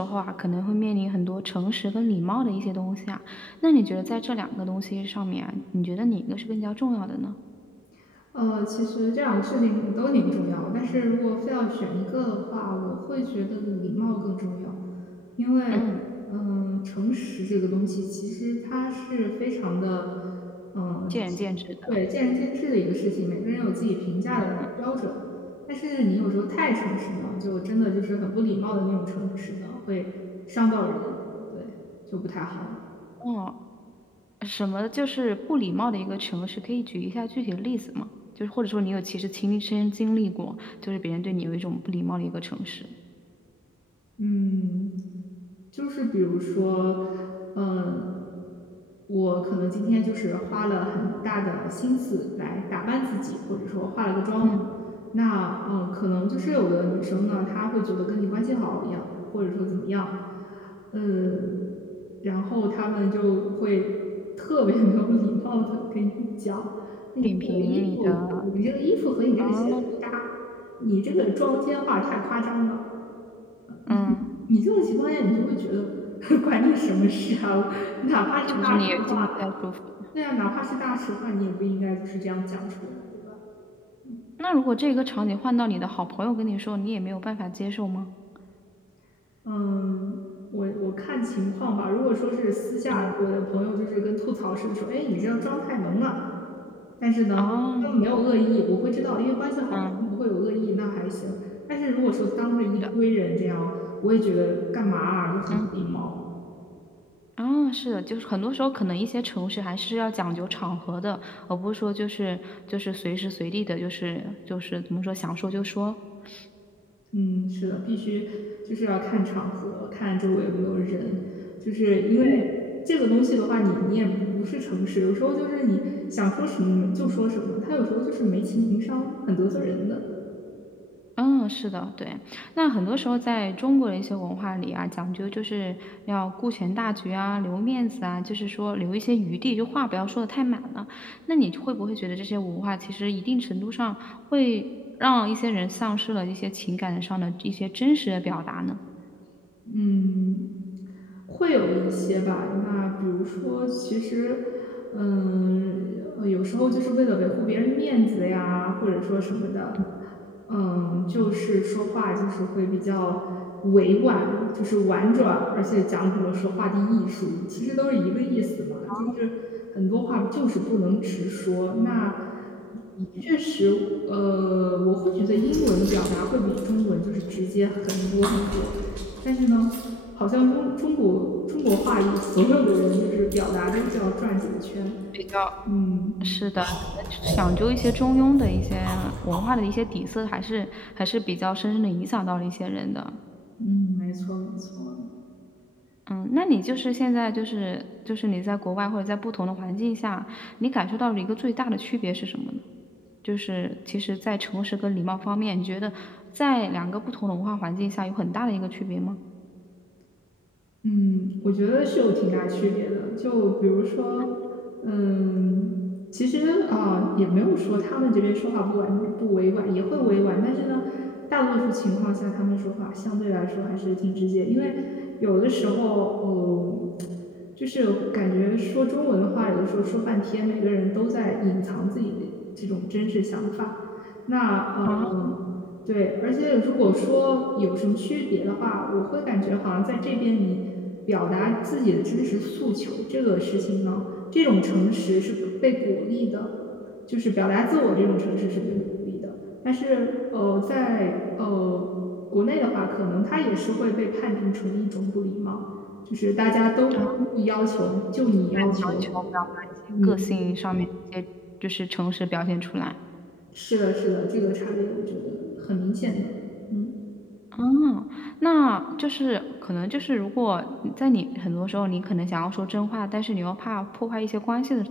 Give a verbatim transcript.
候啊，可能会面临很多诚实跟礼貌的一些东西啊。那你觉得在这两个东西上面啊，你觉得哪个是更加重要的呢？呃，其实这两个事情都挺重要，但是如果非要选一个的话，我会觉得礼貌更重要。因为，嗯，嗯、诚实这个东西其实它是非常的，嗯、见仁见智的。对，见仁见智的一个事情，每个人有自己评价的嗯标准。但是你有时候太诚实呢，就真的就是很不礼貌的那种诚实呢，会伤到人，对，就不太好。哦，什么就是不礼貌的一个诚实，可以举一下具体的例子吗？就是或者说你有其实亲身经历过，就是别人对你有一种不礼貌的一个诚实。嗯，就是比如说，嗯，我可能今天就是花了很大的心思来打扮自己，或者说化了个妆。嗯那嗯，可能就是有的女生呢，她会觉得跟你关系好一样，或者说怎么样，嗯，然后她们就会特别没有礼貌的跟你讲，你这个点评衣服，你的你这个衣服和你这个鞋不搭，你这个妆今天化得太夸张了。嗯，你这种情况下，你就会觉得关你什么事啊？哪怕是大实就是你也心里不话，太舒服。对啊，哪怕是大实话，你也不应该就是这样讲出来，对吧？那如果这个场景换到你的好朋友跟你说，你也没有办法接受吗？嗯，我我看情况吧。如果说是私下，我的朋友就是跟吐槽似的说：“哎，你这个妆太浓了。”但是呢，他们哦，没有恶意，我会知道，因为关系好，他嗯，们不会有恶意，那还行。但是如果说当着一是的，堆人这样，我也觉得干嘛啊，就很不礼嗯。貌。啊，是的，就是很多时候可能一些诚实还是要讲究场合的，而不是说就是就是随时随地的，就是就是怎么说，想说就说。嗯，是的，必须就是要看场合，看周围有没有人，就是因嗯，为这个东西的话，你你也不是诚实，有时候就是你想说什么就说什么，他有时候就是没情没商，很得罪人的。嗯，是的，对。那很多时候在中国的一些文化里啊，讲究就是要顾全大局啊，留面子啊，就是说留一些余地，就话不要说的太满了。那你会不会觉得这些文化其实一定程度上会让一些人丧失了一些情感上的一些真实的表达呢？嗯，会有一些吧。那比如说，其实，嗯，呃有时候就是为了维护别人面子呀，或者说什么的，嗯，就是说话就是会比较委婉，就是婉转，而且讲究了说话的艺术，其实都是一个意思嘛。就是很多话就是不能直说。那确实，呃，我会觉得英文表达会比中文就是直接很多很多。但是呢，好像中中国中国话里所有的人就是表达都是要转几个圈。比较嗯，是的，可能讲究一些中庸的一些文化的一些底色，还是还是比较深深的影响到了一些人的。嗯，没错没错。嗯，那你就是现在就是就是你在国外或者在不同的环境下，你感受到的一个最大的区别是什么呢？就是其实在诚实跟礼貌方面，你觉得在两个不同的文化环境下有很大的一个区别吗？嗯，我觉得是有挺大区别的。就比如说，嗯，其实啊，也没有说他们这边说话不婉不委婉，也会委婉，但是呢，大多数情况下他们说话相对来说还是挺直接。因为有的时候，嗯，就是感觉说中文的话，有的时候说半天，每个人都在隐藏自己的这种真实想法。那啊，嗯，对，而且如果说有什么区别的话，我会感觉好像在这边你表达自己的真实诉求这个事情呢，这种诚实是被鼓励的，就是表达自我这种诚实是被鼓励的。但是呃，在呃国内的话，可能它也是会被判定成一种不礼貌，就是大家都不要求，就你要求。要求表达一些个嗯，性上面的一些就是诚实表现出来。是的，是的，这个差别我觉得很明显的。嗯。哦，那就是可能就是如果在你很多时候你可能想要说真话，但是你又怕破坏一些关系的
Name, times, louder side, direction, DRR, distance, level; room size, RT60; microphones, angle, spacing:
voice 1, 0.0-7.4 15.7-16.0 21.1-22.0 24.4-24.7 33.2-33.5 34.4-38.1 38.4-42.8 54.4-54.7 67.2-68.5 69.4-69.8 73.9-74.3 78.5-79.8 84.4-88.1 92.9-93.2 97.4-98.0 99.7-100.0 102.8-102.9 105.5-105.7 107.4-116.0 116.2-116.4 122.2-122.4 131.2-144.6 145.0-148.8 159.7-159.8 168.9-169.1 173.0-173.3 185.1-185.5 186.2-193.1 196.1-202.6 203.2-209.2 234.8-235.3 248.7-248.8 257.0-257.3 258.6-259.7 260.1-260.9 261.1-261.3 261.6-263.0 267.5-274.9, left 1 dB, 5° left, 10 dB, 0.5 m, -27 dB
voice 2, 8.3-14.7 15.4-15.8 16.3-20.1 20.7-21.2 21.9-25.2 25.7-30.1 30.5-31.1 31.5-31.7 32.1-32.8 44.2-44.9 45.7-47.3 47.5-48.1 49.1-54.5 55.1-59.0 59.3-60.1 60.4-61.5 62.2-63.9 64.4-66.7 67.1-68.2 68.4-70.2 70.8-72.8 73.7-74.1 74.5-75.9 76.2-79.3 80.1-83.4 84.0-84.2 89.4-90.2 90.5-96.2 97.0-97.4 97.8-101.4 101.7-103.7 104.0-106.2 117.1-118.4 118.7-121.2 121.6-122.4 122.9-125.8 126.1-130.0 149.7-150.5 151.3-159.7 160.5-163.2 163.6-169.3 169.7-172.1 173.2-178.9 179.2-179.7 180.2-184.9 185.7-186.2 193.6-195.1 210.8-214.3 214.8-215.7 216.1-221.0 221.3-224.7 225.2-226.9 227.6-232.3 232.6-233.7 234.0-235.3 235.9-240.6 241.1-244.0 244.3-246.5 247.1-249.3 249.6-251.9 252.3-255.6 256.1-257.0 257.3-259.1 259.9-260.1 263.5-266.3 266.7-266.9, left 1 dB, 40° left, -1 dB, 1.4 m, -24 dB
sound 1, 174.3-174.4 175.1-177.4 177.7-179.9 180.4-186.0 186.6-189.5, right 1 dB, 85° right, 4.9 m, -32 dB
23.0 x 20.0 x 6.0 m, 2.8 s
head